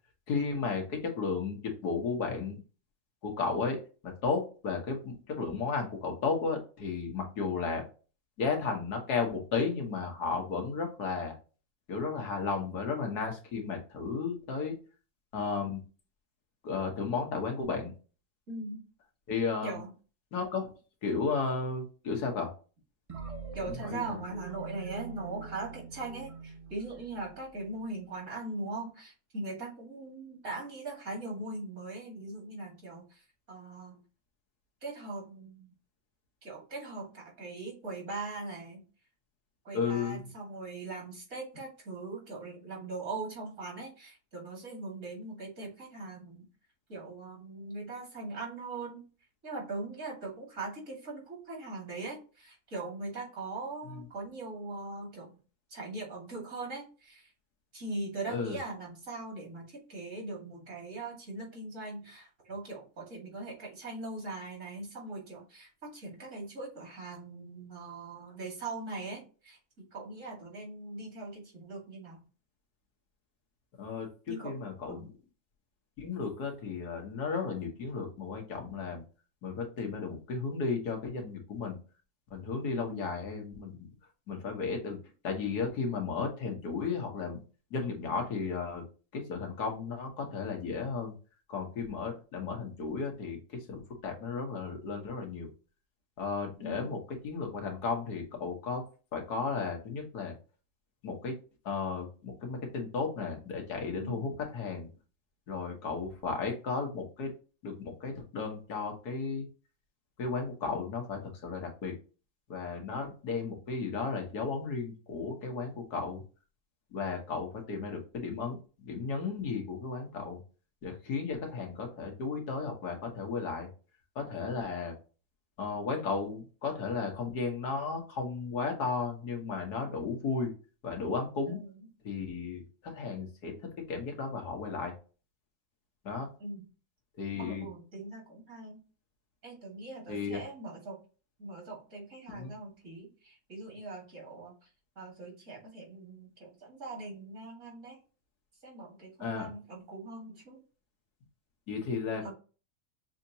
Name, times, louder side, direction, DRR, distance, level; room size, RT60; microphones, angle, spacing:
voice 1, 0.3-2.6 3.2-3.8 4.0-7.8 8.4-11.4 11.9-14.7 15.3-15.8 16.6-17.9 19.3-19.8 20.3-20.7 21.0-22.5 23.6-24.2 39.7-40.3 53.8-54.0 58.3-58.6 73.8-74.1 74.4-75.2 76.0-79.0 79.4-81.8 82.3-83.9 84.3-85.0 85.2-87.4 87.7-88.8 89.1-91.2 91.5-95.5 96.2-98.8 99.1-100.4 101.0-101.4 101.7-104.9 105.5-107.3 107.6-109.5 110.2-111.9 112.5-116.2 116.9-120.4 120.8-123.7 124.2-124.9 125.6-130.5 130.8-131.6 132.0-133.5 133.9-134.9 136.0-136.3 137.2-137.7 140.1-140.4 142.3-142.5 149.2-149.5 151.7-152.3, left 4 dB, 85° left, 2 dB, 1.8 m, -34 dB
voice 2, 18.5-18.8 19.6-19.9 23.5-34.0 34.8-35.7 36.4-38.8 39.6-46.5 46.9-49.0 49.4-55.4 55.7-57.3 57.7-72.3 74.3-74.5 74.9-75.1 82.7-83.0 96.6-96.9 104.0-104.3 112.9-113.0 131.4-131.7 136.4-136.6 137.4-138.8 139.4-141.0 141.4-144.5 145.0-148.0 148.6-150.6 152.2-152.3, right 3 dB, 50° right, -2 dB, 2.4 m, -41 dB
sound 1, 23.1-27.8, right 4 dB, 35° right, 0.6 m, -44 dB
6.5 x 2.8 x 2.7 m, 0.34 s
omnidirectional pair, 1.6 m